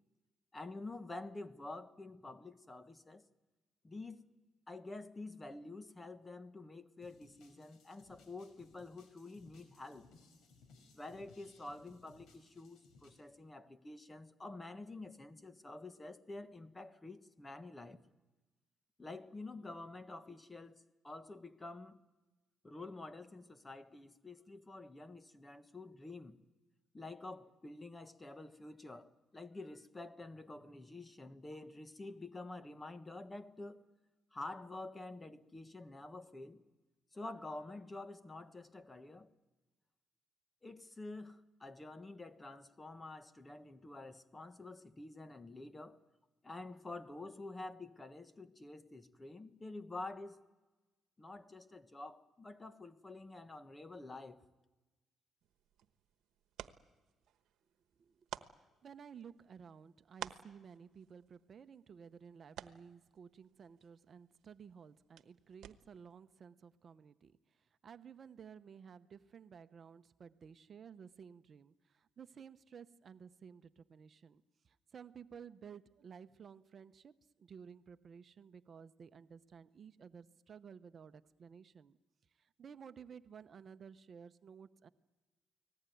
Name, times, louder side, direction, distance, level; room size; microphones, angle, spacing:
voice 1, 0.5-3.2 3.8-4.3 4.7-10.1 10.9-18.0 19.0-22.0 22.6-26.4 26.9-33.8 34.3-36.6 37.1-39.3 40.6-46.0 46.4-50.4 51.2-54.4, left 2 dB, 20° left, 1.4 m, -48 dB
sound 1, 7.0-13.2, left 4 dB, 75° left, 5.5 m, -64 dB
sound 2, 55.4-66.1, right 11 dB, 85° right, 1.1 m, -54 dB
voice 2, 58.6-82.0 82.3-84.9, right 7 dB, 50° right, 0.8 m, -55 dB
29.5 x 19.5 x 9.3 m
cardioid pair, 90°, 0 cm